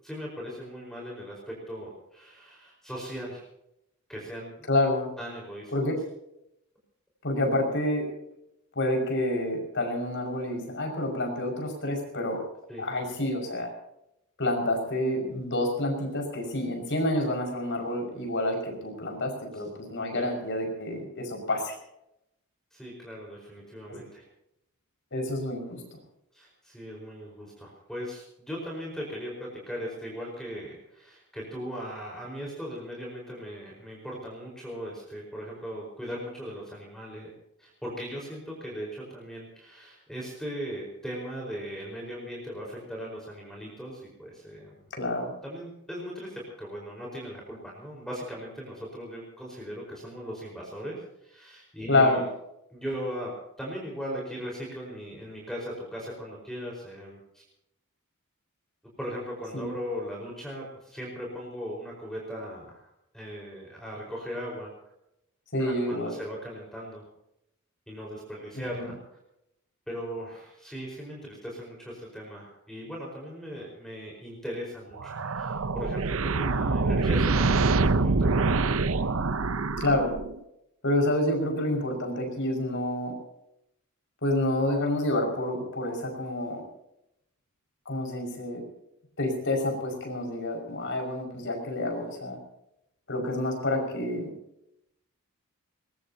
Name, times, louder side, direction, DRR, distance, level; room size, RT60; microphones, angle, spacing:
voice 1, 0.0-3.4 4.1-4.7 5.2-5.9 12.7-12.9 20.2-20.3 22.7-24.2 26.3-37.3 37.6-44.8 45.4-52.2 52.7-57.4 59.0-64.7 65.6-67.1 67.9-69.2 69.9-78.8, equal, ahead, -3 dB, 5.0 m, -39 dB
voice 2, 4.7-5.1 5.7-6.0 7.2-8.1 8.8-12.4 12.8-13.7 14.4-21.8 23.9-24.0 25.1-25.8 44.9-45.3 51.9-52.2 59.5-59.7 65.5-66.1 68.5-68.9 79.8-80.1 80.8-83.1 84.2-86.6 87.9-88.6 89.2-92.4 93.1-94.3, left 1 dB, 55° left, 3 dB, 6.0 m, -28 dB
sound 1, 75.0-80.4, right 3 dB, 65° right, 0.9 m, -25 dB
22.0 x 22.0 x 2.9 m, 0.81 s
head